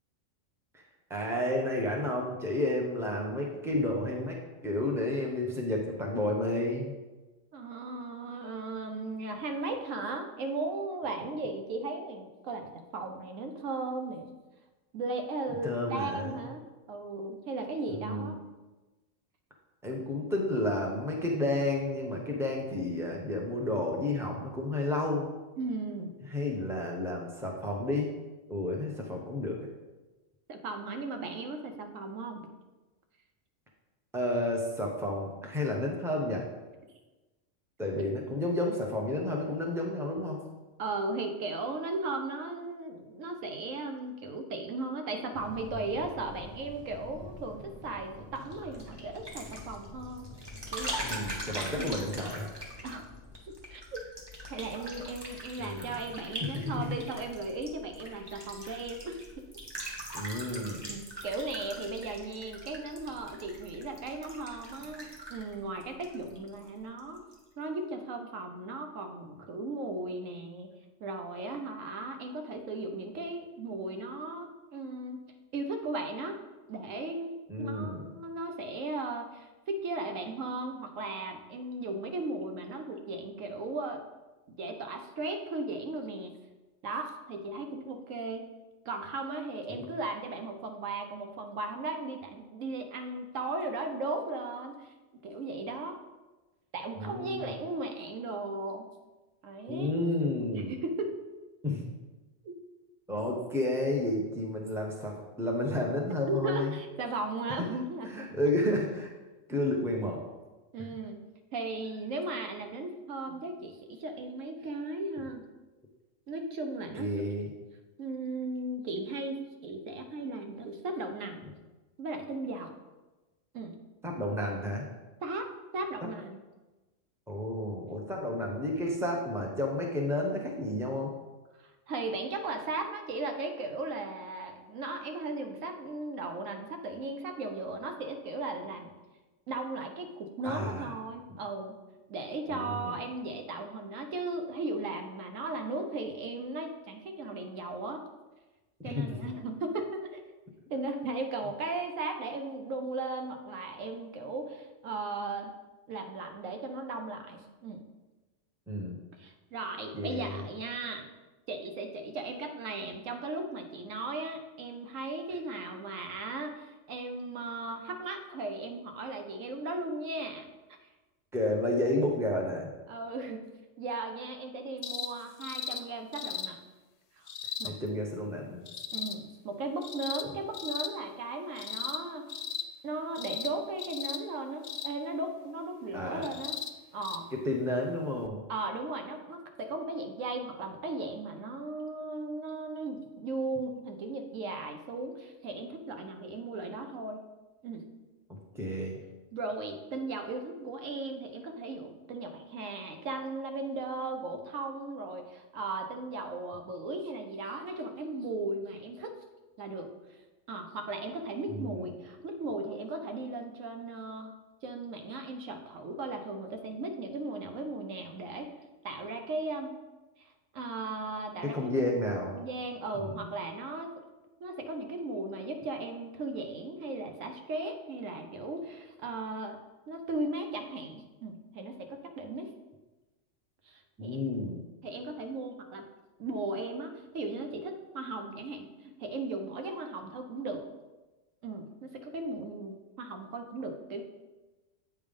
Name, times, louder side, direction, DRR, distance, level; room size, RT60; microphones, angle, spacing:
voice 1, 1.1-6.9 15.6-16.4 17.9-18.4 19.8-25.3 26.2-28.1 28.5-29.7 34.1-36.5 37.8-40.4 51.0-52.5 55.6-55.9 56.5-56.9 60.1-61.0 77.5-78.0 89.7-89.9 97.0-97.4 99.7-100.8 101.6-101.9 103.1-106.7 108.0-109.1 109.5-110.2 117.0-117.5 124.0-124.9 127.3-131.1 140.4-140.9 142.5-143.0 148.8-149.3 158.7-159.0 159.9-160.4 171.3-172.7 177.6-178.6 185.9-186.3 187.4-188.4 198.3-199.0 211.5-211.9 221.4-222.4 222.9-223.2 234.0-234.7, left 1 dB, ahead, 0 dB, 0.8 m, -31 dB
voice 2, 7.5-14.3 14.9-18.3 25.6-26.2 30.5-32.5 38.0-38.1 40.8-50.3 50.7-51.4 51.7-52.0 52.8-53.1 53.5-54.0 54.5-59.4 59.8-60.1 60.8-67.2 67.6-70.7 71.0-75.2 75.5-76.4 76.7-84.0 84.5-86.4 86.8-88.5 88.9-94.9 95.2-96.0 96.7-98.9 99.4-99.9 100.5-101.2 102.4-102.6 106.3-108.3 110.7-111.2 111.5-115.5 116.3-117.1 118.0-121.4 122.0-122.7 123.5-123.8 125.2-126.4 131.9-138.9 139.5-141.8 142.1-148.0 148.8-150.2 150.7-155.5 155.9-157.8 159.2-161.1 161.5-170.5 170.8-170.9 172.9-173.4 173.8-176.6 177.2-177.3 177.6-177.8 178.9-182.2 182.8-186.6 186.9-187.3 188.5-197.2 197.6-197.8 199.3-209.1 209.6-209.9 210.5-214.3 214.6-218.5 218.8-219.7 220.5-221.8 222.3-223.9 224.4-229.6 229.9-232.5 233.7-234.2 234.8-235.9 236.2-240.7 241.4-244.0, right 2 dB, 80° right, 5 dB, 1.1 m, -37 dB
sound 1, 45.3-53.4, left 2 dB, 25° left, 0.8 m, -49 dB
sound 2, 48.3-66.7 67.0-67.4, equal, 20° right, 1.0 m, -42 dB
sound 3, 174.8-175.1 175.4-175.8 176.1-176.5 177.3-177.7 178.7-179.1 179.8-180.2 180.5-180.9 181.6-182.0 182.3-182.7 183.1-183.5 183.8-184.2 184.6-184.9 186.2-186.7 187.0-187.2 188.3-188.4, left 9 dB, 70° left, 0.8 m, -36 dB
8.3 x 3.5 x 5.2 m, 1.1 s
omnidirectional pair, 1.3 m